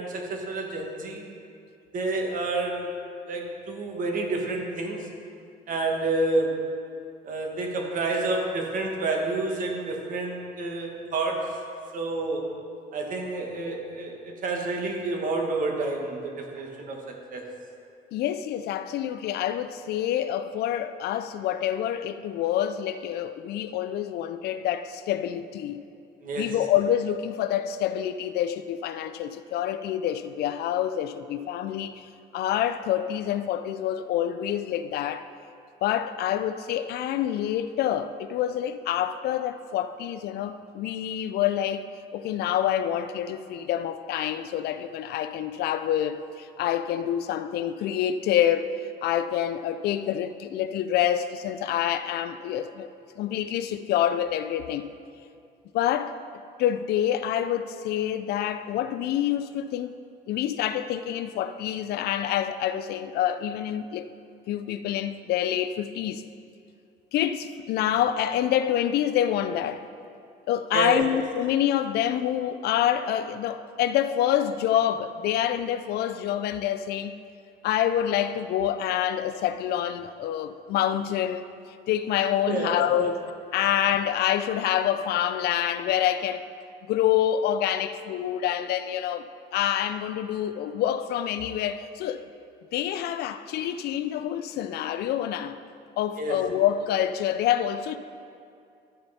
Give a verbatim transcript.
successful as Gen Z, they are like two very different things, and uh, uh, they comprise of different values and different uh, thoughts. So I think it, it has really evolved over time, the definition of success. Yes, yes, absolutely. I would say uh, for us, whatever it was, like uh, we always wanted that stability. We were Yes, always looking for that stability. There should be financial security, there should be a house, there should be family. Our thirties and forties was always like that. But I would say, and later, it was like after that forties, you know, we were like, okay, now I want little freedom of time so that you can, I can travel, I can do something creative. I can uh, take a rit- little rest since I am yes, completely secured with everything. But today, I would say that what we used to think, we started thinking in forties, and as I was saying, uh, even in like few people in their late fifties, kids now uh, in their twenties, they want that. uh, I know so yes, many of them who are uh, you know, at their first job. They are in their first job and they are saying, "I would like to go and settle on a mountain, take my own house, yes, and I should have a farmland where I can grow organic food, and then you know I am going to do work from anywhere." So they have actually changed the whole scenario now of uh, yes. work culture. They have also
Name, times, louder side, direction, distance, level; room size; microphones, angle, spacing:
voice 1, 0.0-1.3 1.9-2.9 3.3-5.1 5.7-6.7 7.2-11.6 11.9-12.5 12.9-17.5 26.2-26.5 70.7-71.0 82.5-83.1 96.2-96.4, right 2 dB, 55° right, 1.6 m, -29 dB
voice 2, 18.1-25.8 26.4-32.1 32.3-35.3 35.8-41.8 42.1-52.9 53.2-54.9 55.7-56.2 56.6-59.9 60.3-64.1 64.5-66.2 67.1-69.8 70.5-77.2 77.6-81.4 81.9-83.2 83.5-86.5 86.9-92.2 92.7-95.6 96.0-98.0, left 10 dB, 70° left, 0.4 m, -27 dB
12.0 x 6.5 x 4.2 m
cardioid pair, 110°, 17 cm